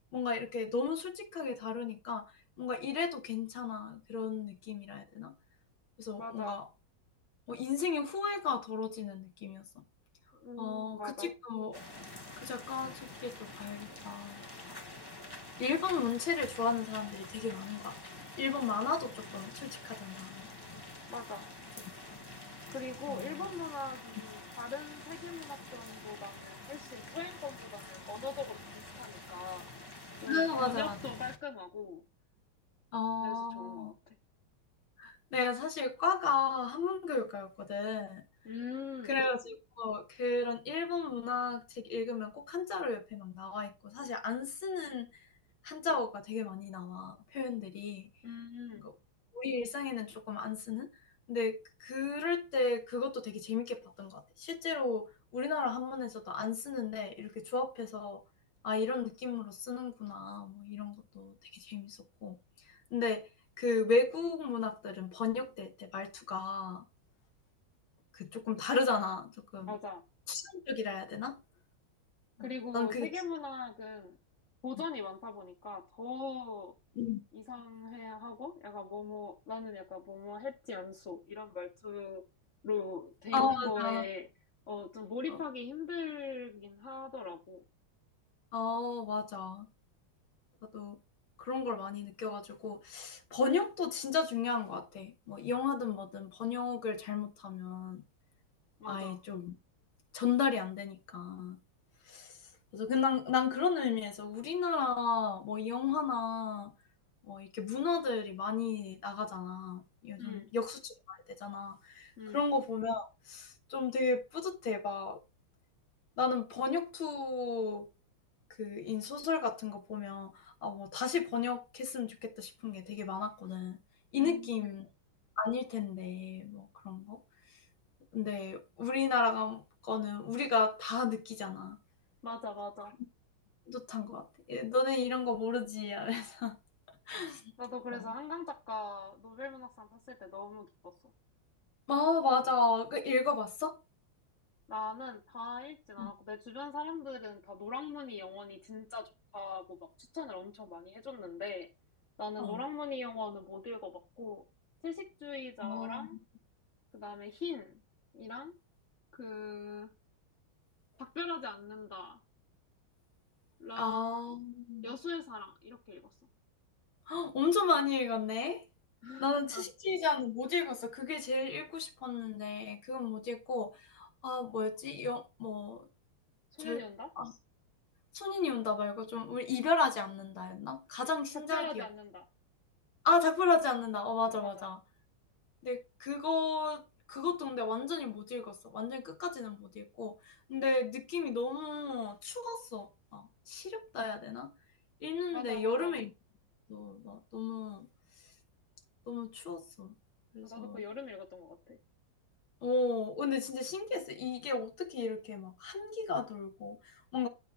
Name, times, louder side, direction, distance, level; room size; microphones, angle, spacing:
voice 1, 0.1-2.3 2.6-5.4 6.0-6.7 7.5-9.8 10.6-11.8 12.4-14.4 15.6-18.0 18.4-20.5 23.1-23.5 30.3-31.0 32.9-33.9 35.0-38.2 39.1-45.1 45.6-48.1 48.7-48.9 49.3-50.9 51.3-58.2 58.6-62.4 62.9-63.3 63.6-66.8 68.1-69.7 70.3-71.4 72.4-73.1 77.0-77.2 83.3-84.1 85.3-85.4 88.5-89.7 90.6-91.0 91.4-98.0 98.9-99.6 100.1-101.6 102.1-102.3 102.7-106.7 107.2-115.2 116.2-117.9 118.6-123.8 124.1-124.9 125.4-127.2 128.1-131.8 133.7-136.6 137.1-137.4 137.9-138.1 141.9-143.8 146.0-146.1 152.4-152.6 155.6-156.1 163.8-164.9 167.1-168.6 169.2-175.9 176.6-176.8 177.2-177.3 178.1-181.9 183.1-184.8 185.6-186.8 187.1-194.5 195.0-196.1 196.7-197.9 199.1-200.0 200.3-200.8 202.6-207.3, left 5 dB, 75° left, 2.2 m, -34 dB
voice 2, 6.2-6.6 10.4-11.3 21.1-21.5 22.7-29.7 30.2-32.0 33.2-34.2 38.4-39.2 48.2-48.8 69.7-70.0 72.4-74.2 74.6-76.7 77.3-82.2 82.6-84.3 84.7-87.6 98.8-99.2 110.2-110.5 112.2-112.4 124.2-124.7 132.2-132.9 137.6-140.9 144.7-149.8 150.1-151.7 152.2-154.4 154.8-156.2 156.9-157.7 158.1-158.5 159.1-159.9 161.0-162.2 163.6-164.2 164.8-166.0 169.0-169.6 176.5-177.1 181.5-182.2 184.4-184.6 195.3-195.9 200.4-201.8, left 5 dB, 55° left, 0.8 m, -41 dB
sound 1, 11.7-31.4, left 2 dB, 15° left, 1.1 m, -48 dB
11.0 x 3.8 x 5.9 m
omnidirectional pair, 2.3 m